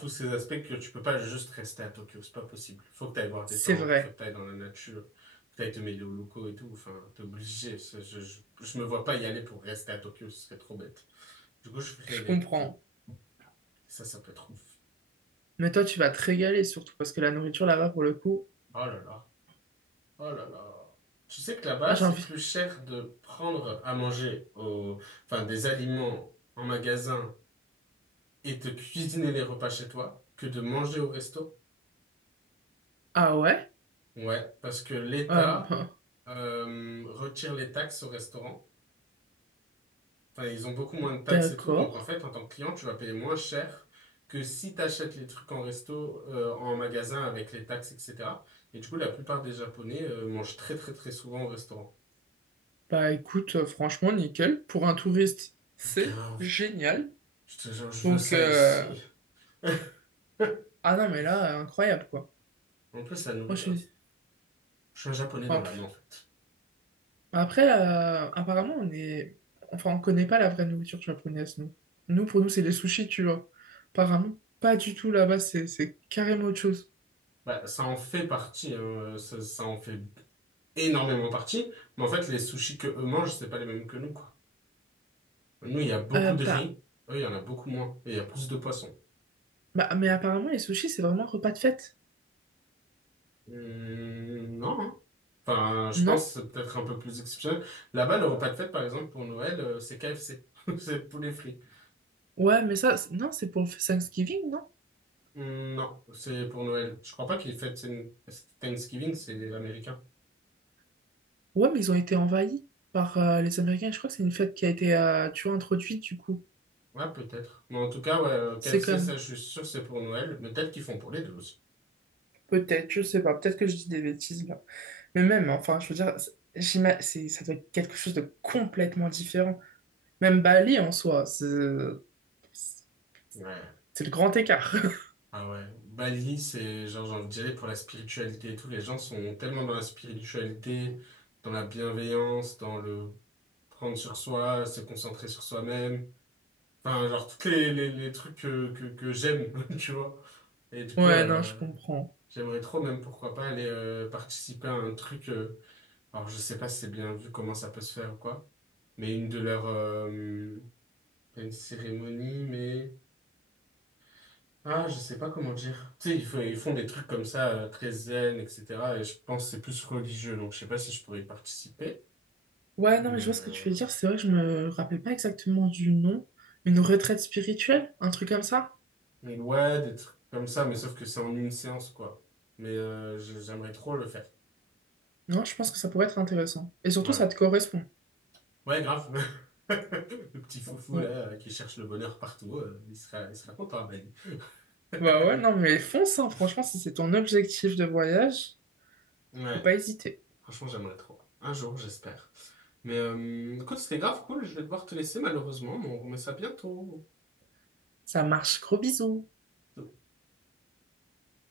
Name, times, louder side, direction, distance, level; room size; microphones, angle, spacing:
voice 1, 0.0-3.8 4.2-10.9 11.2-12.7 13.1-13.2 13.9-14.5 18.7-19.2 20.2-20.9 21.3-26.3 26.6-27.3 28.4-31.5 34.2-35.7 36.3-38.6 40.4-51.9 55.8-56.4 57.6-59.0 59.6-59.9 60.4-60.6 62.9-63.7 64.9-66.2 77.4-80.1 80.8-84.3 85.6-86.7 87.1-89.0 93.5-95.0 95.5-100.4 100.7-101.8 105.3-110.0 116.9-121.5 133.3-133.7 135.3-143.1 143.8-146.1 146.8-150.4 150.7-151.7 152.3-155.8 156.1-158.4 159.0-160.7 161.4-162.9 164.1-164.3 164.6-172.0 173.0-173.8 179.2-182.2 182.6-184.3 187.0-187.2 188.7-194.6 194.9-195.2 196.4-196.5 199.3-199.7 200.4-201.0 201.4-202.5 202.8-207.0 209.8-209.9, right 1 dB, 15° right, 1.6 m, -34 dB
voice 2, 3.7-4.1 12.1-12.7 15.6-18.4 21.9-22.1 33.1-33.7 35.3-35.9 41.3-41.9 52.9-55.5 55.8-56.1 56.4-57.1 58.0-59.0 60.8-62.2 63.5-63.8 65.5-65.7 67.3-69.3 69.7-71.7 72.1-73.4 73.7-74.4 74.6-76.8 86.1-86.6 89.7-91.9 96.0-96.2 102.4-104.7 111.6-112.6 112.9-116.4 118.7-119.1 122.5-126.3 126.6-129.6 130.2-132.0 134.0-135.1 151.0-152.1 172.8-176.2 176.6-178.7 185.3-187.8 190.9-191.1 195.0-198.5 199.6-200.1 208.1-209.2, right 4 dB, 50° right, 0.4 m, -26 dB
3.8 x 3.4 x 2.6 m
head